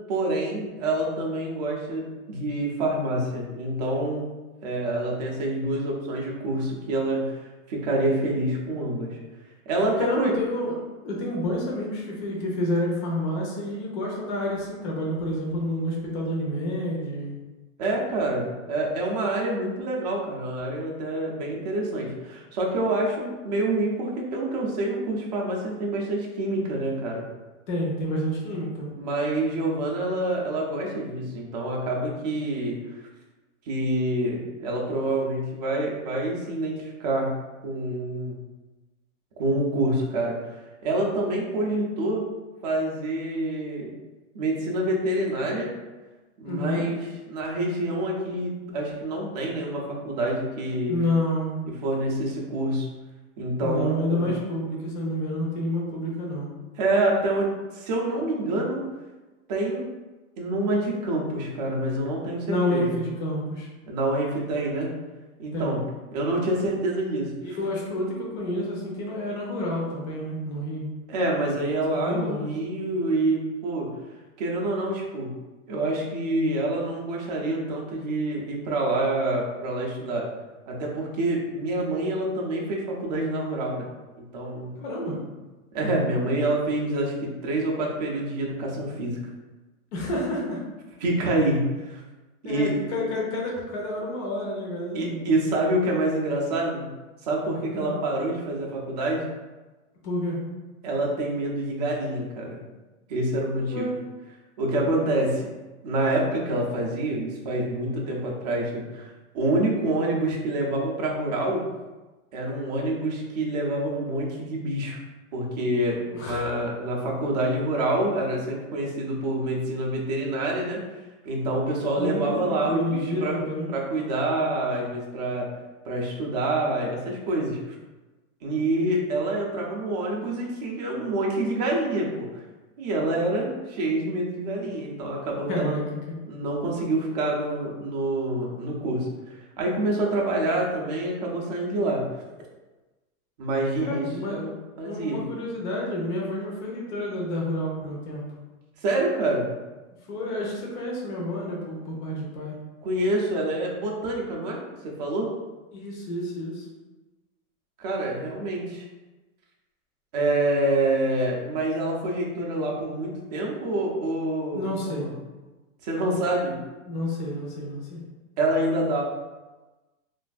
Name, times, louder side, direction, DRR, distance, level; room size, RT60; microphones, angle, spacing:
voice 1, 0.1-4.3 4.6-7.4 7.7-9.2 9.7-10.3 17.8-27.2 29.0-32.8 33.7-38.4 39.4-40.4 40.8-42.3 42.6-43.9 44.3-45.7 46.4-50.9 51.8-52.9 53.4-54.3 56.8-58.8 59.5-59.9 60.4-62.9 63.9-64.9 65.4-65.8 66.1-67.3 71.1-73.9 74.4-75.3 75.7-80.2 80.7-83.9 84.2-84.7 85.7-89.2 91.0-92.0 92.4-92.7 94.9-96.9 97.2-99.3 100.8-102.6 103.1-103.9 104.6-105.5 105.8-111.6 112.3-115.0 115.3-120.8 121.2-123.3 123.7-125.5 125.9-127.6 128.4-132.4 132.8-135.8 136.3-142.1 143.4-144.5 144.8-145.2 148.8-149.5 152.8-154.6 155.0-155.3 157.8-158.9 160.1-165.1 165.8-166.6 168.4-169.0, right 1 dB, 30° right, -2 dB, 0.4 m, -27 dB
voice 2, 10.0-10.7 11.0-17.4 27.7-28.9 46.4-46.9 50.9-51.6 53.6-56.5 62.4-63.7 65.5-65.7 67.4-70.9 71.9-72.5 84.8-85.2 89.9-90.6 92.4-95.2 97.7-97.9 100.0-100.4 103.7-103.9 116.1-116.4 122.0-123.7 135.5-136.1 143.8-144.5 144.8-148.2 150.1-152.6 155.7-156.7 164.5-165.1 166.8-168.0, left 1 dB, 50° left, -3 dB, 0.8 m, -29 dB
3.1 x 2.5 x 2.2 m, 1.2 s
hypercardioid pair, 155°, 43 cm